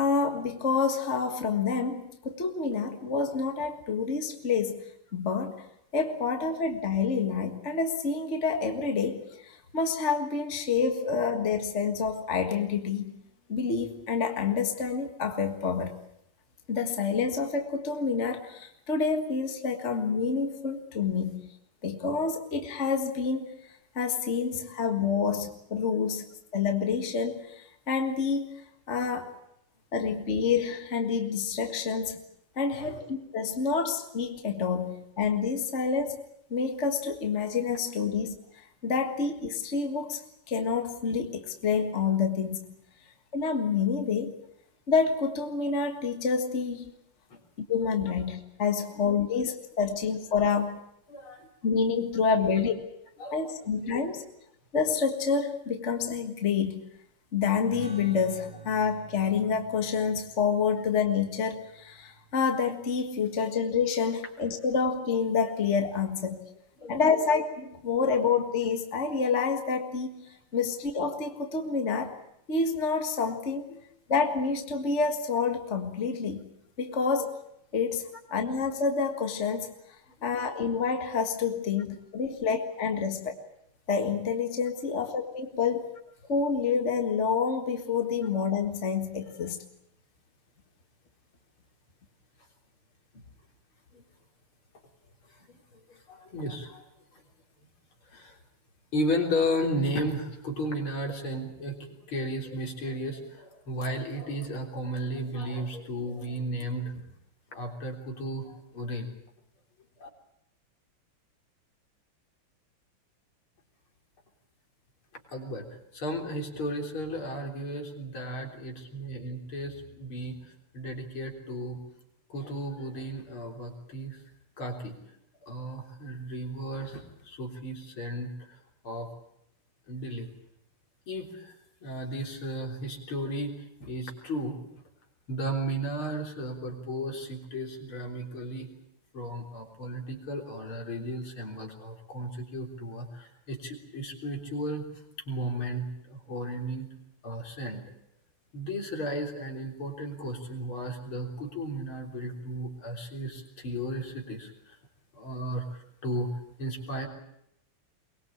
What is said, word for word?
Uh, because uh, from them, Qutub Minar was not a tourist place but a part of a daily life, and uh, seeing it uh, every day must have been shaped uh, their sense of identity, belief, and uh, understanding of a power. The silence of a Qutub Minar today feels like a meaningful to me because it has been a scenes have wars, rules, celebration, and the uh, repair and the distractions, and yet it does not speak at all. And this silence make us to imagine a stories that the history books cannot fully explain all the things. In a many way, that Qutub Minar teaches the human right as always searching for a meaning through a building. And sometimes the structure becomes a great than the builders are carrying our questions forward to the nature uh, that the future generation instead of being the clear answer. And as I think more about this, I realize that the mystery of the Qutub Minar is not something that needs to be uh, solved completely because its unanswered the questions uh, invite us to think, reflect, and respect the intelligence of a people who lived there long before the modern science exists. Yes. Even the name Qutub Minar sen- uh, carries mysterious, while it is uh, commonly believed to be named after Qutbuddin. Akbar. Some historians argue that its interest be dedicated to Qutbuddin uh, Bakti Kaki, a reverse Sufi saint of Delhi. If uh, this uh, story is true, the Minar's uh, purpose shifts dramatically from a political or a religious symbols of consecutive to a its- spiritual moment honoring a saint. This raises an important question: was the Qutub Minar built to assist theorists or to inspire?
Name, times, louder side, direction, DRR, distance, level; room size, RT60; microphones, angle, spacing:
voice 1, 0.0-4.8 5.1-5.6 5.9-13.1 13.5-16.0 16.7-21.4 21.8-23.5 24.0-26.2 26.5-28.5 28.9-29.3 29.9-32.2 32.6-36.2 36.5-42.7 43.3-44.4 44.9-46.9 47.7-50.8 51.6-52.7 53.3-54.2 54.7-56.9 57.3-66.4 66.9-70.3 70.5-72.1 72.5-73.7 74.1-76.5 76.8-77.3 77.7-79.7 80.2-83.4 83.9-85.8 86.3-89.6, left 5 dB, 35° left, 5 dB, 1.9 m, -28 dB
voice 2, 51.1-51.5 52.4-52.6 53.2-54.0 66.8-67.2 73.7-73.8 93.9-94.0 95.3-95.5 95.9-96.8 97.1-97.2 98.1-98.4 98.9-107.0 107.5-109.1 110.0-110.1 115.3-121.8 122.3-124.2 124.6-124.9 125.4-128.6 128.8-129.1 129.9-130.3 131.1-131.5 131.8-134.6 135.3-138.7 139.1-144.8 145.3-146.9 147.2-147.8 148.5-154.8 155.1-156.3 156.6-157.1, equal, 70° left, 2 dB, 4.5 m, -34 dB
sound 1, 57.7-62.9, right 5 dB, 20° right, 2.5 m, -49 dB
23.0 x 21.5 x 8.5 m, 0.78 s
omnidirectional pair, 2.4 m